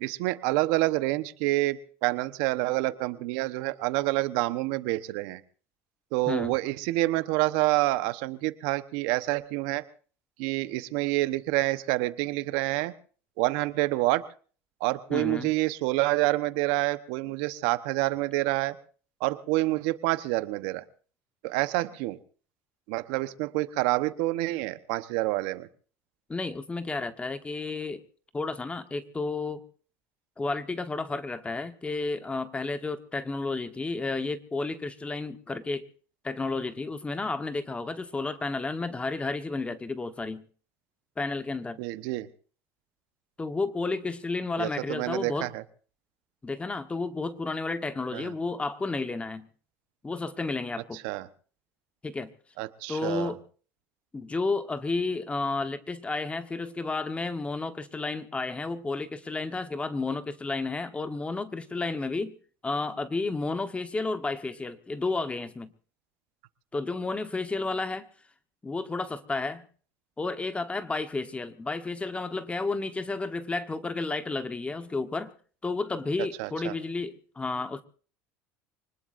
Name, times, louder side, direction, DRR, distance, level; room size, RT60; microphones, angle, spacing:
voice 1, 0.0-5.4 6.1-9.8 10.4-12.9 13.4-14.2 14.8-18.7 19.2-20.8 21.4-22.2 22.9-25.7 41.8-42.3 44.6-45.6 48.1-48.3 50.9-51.3 52.6-53.3 76.4-76.7, right 19 dB, 75° right, 13 dB, 1.1 m, -27 dB
voice 2, 15.1-15.5 26.3-28.0 28.3-29.6 30.4-35.9 36.2-40.5 41.2-41.8 43.4-45.5 46.4-49.5 50.0-51.0 52.0-52.3 52.9-53.4 54.1-62.4 62.6-65.7 66.7-68.1 68.6-69.6 70.2-75.3 75.6-77.8, left 3 dB, 15° left, 11 dB, 1.2 m, -32 dB
25.0 x 20.0 x 2.6 m, 0.41 s
supercardioid pair, 100°, 7 cm